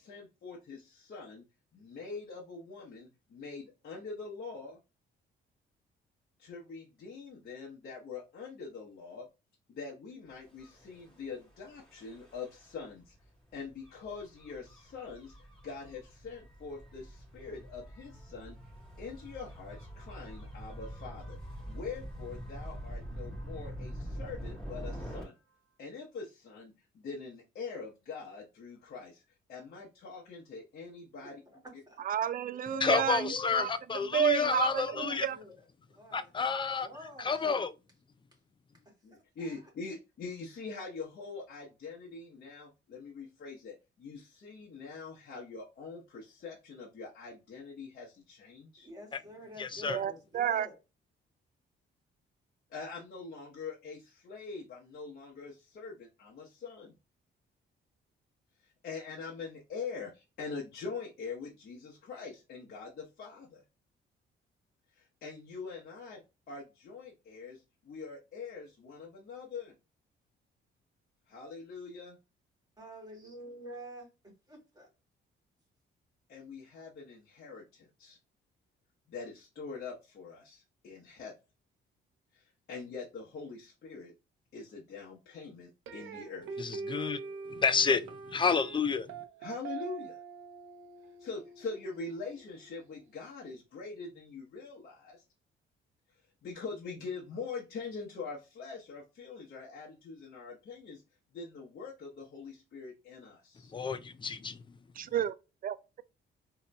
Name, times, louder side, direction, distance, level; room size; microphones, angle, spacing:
voice 1, 0.0-1.5 1.7-4.8 6.4-9.3 9.7-13.1 13.5-18.6 19.0-21.4 21.7-25.4 25.8-29.2 29.5-31.4 39.0-48.9 52.7-57.0 58.6-63.6 64.9-66.2 66.5-69.7 71.3-72.2 76.3-78.2 79.1-81.3 82.3-84.1 84.5-86.6 89.4-90.2 91.2-95.2 96.4-101.0 101.3-103.7, left 4 dB, 55° left, 1.0 m, -44 dB
Gull seagull / Waves surf / Siren, 10.5-25.2, equal, 5° left, 2.0 m, -45 dB
voice 2, 31.2-31.6 31.9-32.0 32.5-33.8 34.4-35.6 35.9-36.2 36.5-37.7 39.1-39.5 48.8-50.8 72.8-74.9, left 1 dB, 20° right, 2.0 m, -48 dB
voice 3, 32.0-33.7 34.1-35.4 49.9-50.7 105.0-105.3 105.6-106.0, right 9 dB, 45° right, 0.4 m, -31 dB
voice 4, 32.8-35.3 36.4-36.9 37.2-37.7 49.6-50.0 86.6-87.2 87.5-89.1 103.7-104.6, left 5 dB, 25° left, 0.4 m, -30 dB
sound 1, 85.9-93.0, right 5 dB, 85° right, 0.7 m, -44 dB
3.7 x 2.9 x 2.2 m
cardioid pair, 90°, 20 cm